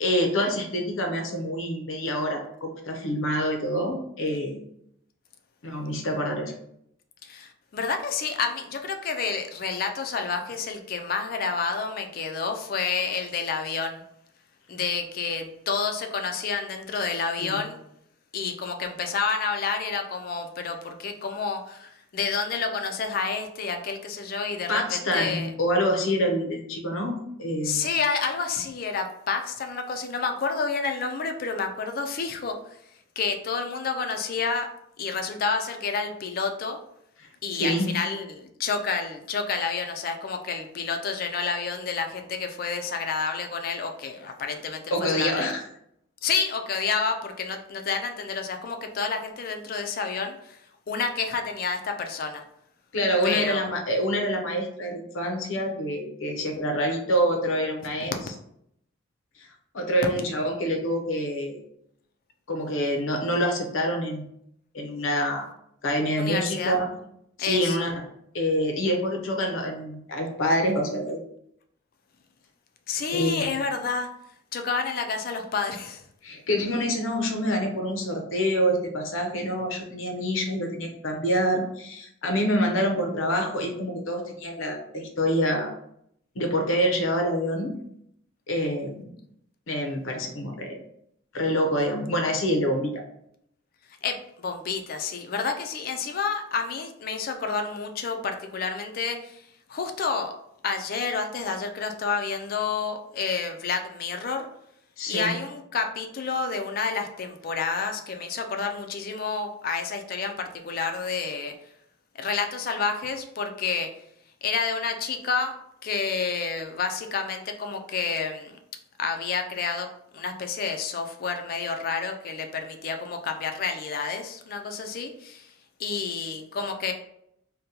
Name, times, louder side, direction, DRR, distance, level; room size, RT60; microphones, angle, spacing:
voice 1, 0.0-4.6 5.6-6.5 17.4-17.6 24.7-27.8 37.5-37.9 44.9-45.6 52.9-58.1 59.7-61.6 62.5-64.2 64.7-65.5 65.8-66.9 67.4-67.9 68.3-71.2 73.1-73.5 76.2-85.7 86.4-87.7 88.5-89.1 89.7-90.8 91.3-92.9 105.0-105.3, equal, 85° left, 3 dB, 0.6 m, -26 dB
voice 2, 7.2-14.0 14.7-17.8 18.3-25.5 27.6-32.6 33.2-34.7 35.0-36.8 37.4-45.4 46.2-50.6 50.9-52.4 53.2-53.7 66.2-66.8 67.4-67.8 72.9-74.1 74.5-76.0 94.0-100.3 100.6-104.5 105.1-111.5 112.2-113.9 114.4-115.5 115.8-118.6 119.0-119.9 120.1-125.5 125.8-126.9, left 5 dB, 45° left, 6 dB, 0.4 m, -29 dB
2.8 x 2.2 x 3.6 m, 0.73 s
head